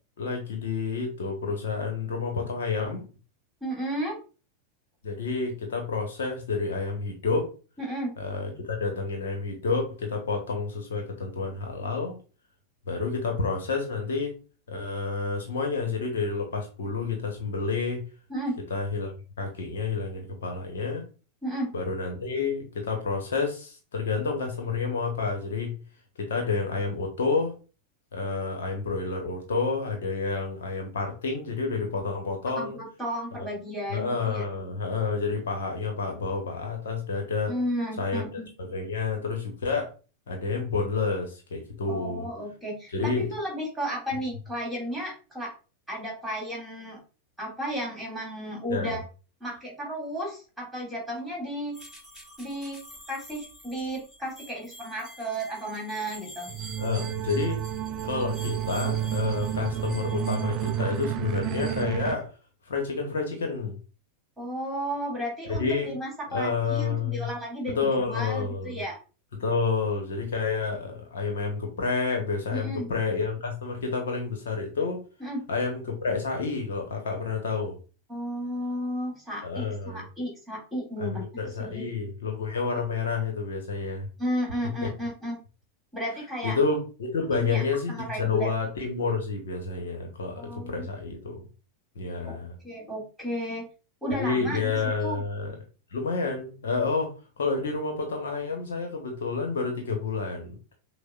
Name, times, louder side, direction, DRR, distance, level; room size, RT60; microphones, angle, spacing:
voice 1, 0.2-3.0 5.0-7.5 8.2-12.2 12.9-14.4 14.7-18.0 18.7-19.1 19.4-21.0 21.7-25.8 26.2-27.5 28.1-32.8 33.9-37.5 38.0-39.9 40.3-42.3 42.9-43.3 44.1-44.2 48.7-49.0 56.8-57.6 58.0-62.3 62.7-63.8 65.6-65.9 66.3-67.3 67.7-68.8 69.3-75.0 75.5-77.8 79.4-80.0 81.0-84.1 84.8-84.9 86.4-91.4 92.0-92.6 94.2-95.5 95.9-100.6, left 4 dB, 65° left, 3 dB, 0.9 m, -29 dB
voice 2, 3.6-4.2 7.8-8.1 18.3-18.6 21.4-21.7 32.6-34.4 37.5-38.5 41.9-45.5 45.9-47.0 47.4-49.0 49.4-51.8 52.4-56.5 64.4-69.0 72.5-72.9 75.2-75.4 78.1-81.2 81.5-81.9 84.2-85.4 85.9-86.6 87.3-87.6 87.9-88.5 90.4-90.9 92.2-92.3 92.6-93.7 94.0-95.2, equal, 5° right, -3 dB, 2.1 m, -33 dB
sound 1, 51.7-61.8, right 1 dB, 15° left, 1.6 m, -47 dB
sound 2, 56.5-62.2, right 11 dB, 35° right, 0.3 m, -30 dB
6.2 x 2.1 x 2.3 m, 0.34 s
figure-of-eight pair, 90°, 0 cm